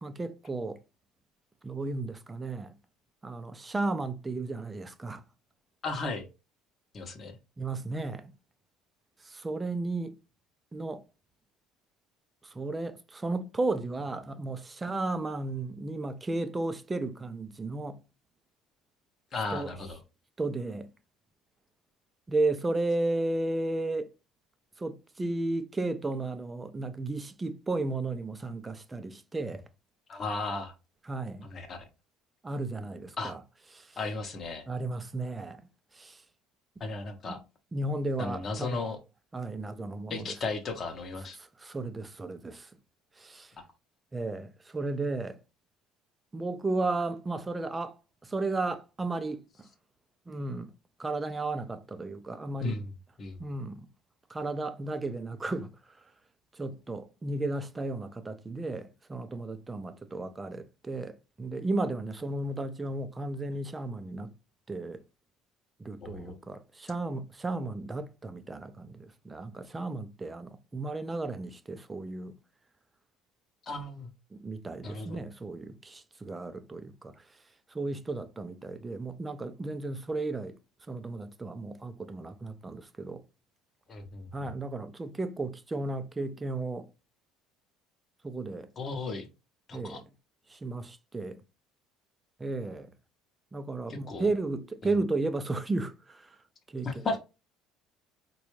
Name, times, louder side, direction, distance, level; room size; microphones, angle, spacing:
voice 1, 0.0-0.8 1.6-2.7 3.2-5.2 7.6-8.3 9.2-10.2 10.7-11.0 12.4-18.0 19.5-19.7 20.4-20.9 22.3-24.1 24.8-29.6 31.1-31.5 32.4-33.4 33.7-33.9 34.7-35.6 35.9-36.2 37.3-37.4 37.7-38.8 39.3-40.4 41.6-42.7 43.2-43.5 44.1-45.4 46.3-48.0 48.2-49.7 50.3-50.7 51.0-52.8 53.4-53.9 54.3-55.7 56.6-64.3 64.7-65.0 65.8-72.4 74.3-77.1 77.7-80.6 80.9-83.2 84.3-86.9 88.2-88.7 89.7-90.0 90.5-91.4 92.4-92.9 93.5-96.3 96.7-97.1, right 2 dB, 20° right, 0.5 m, -34 dB
voice 2, 5.8-6.2 6.9-7.4 19.3-20.0 30.1-30.7 31.5-31.8 33.2-33.3 34.0-34.7 36.8-37.4 38.2-39.0 40.1-41.4 52.6-52.9 53.2-53.4 66.0-66.4 73.7-74.1 74.8-75.2 83.9-84.5 88.8-89.3 89.7-90.0 93.9-94.3 96.8-97.2, left 3 dB, 40° left, 0.8 m, -35 dB
4.0 x 2.3 x 3.1 m
supercardioid pair, 90°, 0 cm